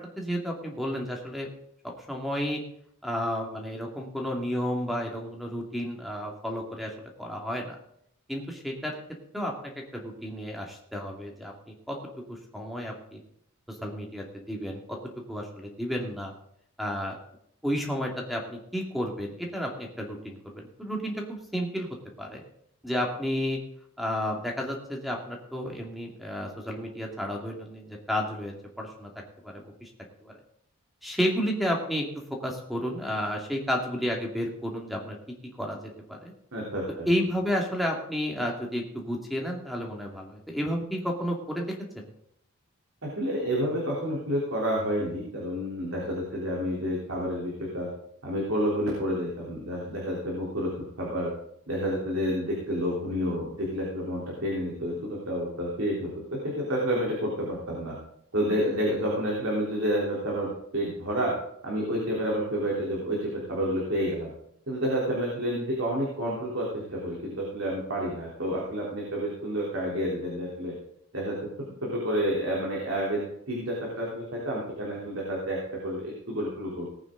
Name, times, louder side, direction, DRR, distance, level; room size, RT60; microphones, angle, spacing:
voice 1, 0.2-1.5 2.1-2.6 3.0-6.9 7.2-7.8 8.3-8.9 9.3-9.5 9.9-12.0 12.3-13.2 13.7-14.8 15.3-16.3 16.8-17.2 17.6-21.9 22.2-22.4 22.8-23.6 24.0-29.1 29.4-29.9 30.2-30.4 31.0-32.0 32.4-35.2 35.6-35.8 36.1-36.3 37.1-42.1, equal, ahead, 0 dB, 2.3 m, -31 dB
voice 2, 36.5-37.1 43.0-47.9 48.2-50.7 51.0-51.3 51.7-58.0 58.3-61.3 61.6-64.3 64.7-70.7 71.1-76.9, equal, 60° right, -4 dB, 3.5 m, -29 dB
18.5 x 9.0 x 3.9 m, 0.72 s
head